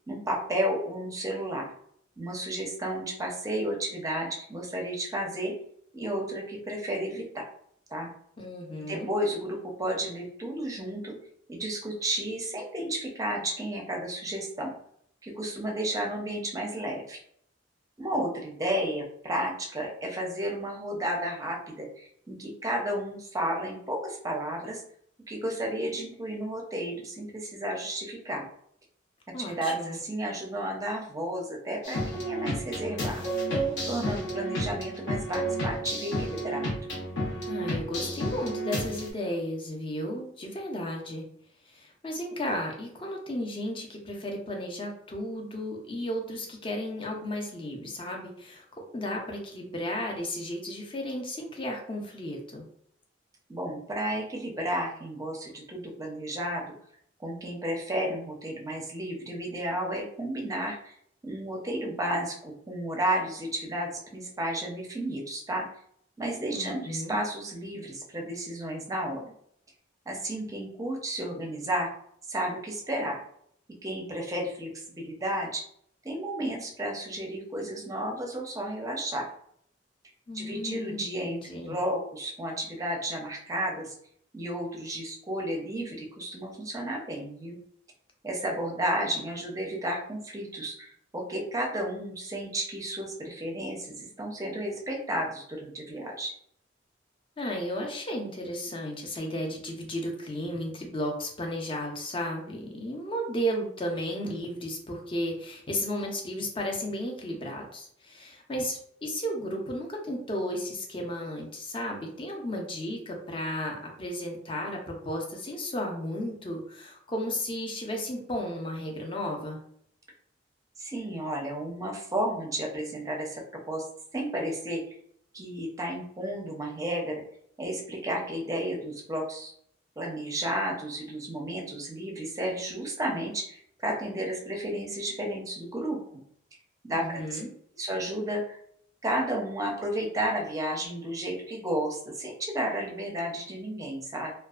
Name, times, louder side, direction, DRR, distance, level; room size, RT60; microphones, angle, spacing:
voice 1, 0.1-1.7 2.2-5.5 5.9-7.4 7.9-8.1 8.8-11.1 11.5-14.7 15.2-17.2 18.0-24.8 25.3-28.5 29.5-33.2 33.9-36.7 53.5-56.7 57.2-60.9 61.2-65.7 66.2-69.3 70.1-71.9 72.3-73.2 73.8-75.6 76.0-79.3 80.3-81.4 81.7-83.9 84.3-87.6 88.2-96.3 120.8-123.4 123.7-123.9 124.1-124.8 125.3-127.2 127.6-129.5 130.0-136.0 136.8-137.4 137.8-138.6 139.0-144.3, right 1 dB, 20° right, 0 dB, 0.5 m, -32 dB
voice 2, 8.4-9.1 29.3-30.0 37.5-41.2 41.7-48.7 48.9-52.7 66.5-67.2 80.3-81.8 97.4-119.6 136.9-137.5, equal, 30° left, 1 dB, 0.5 m, -34 dB
sound 1, 31.8-39.1, right 1 dB, 70° left, 0.8 m, -31 dB
2.5 x 2.2 x 2.4 m, 0.66 s
head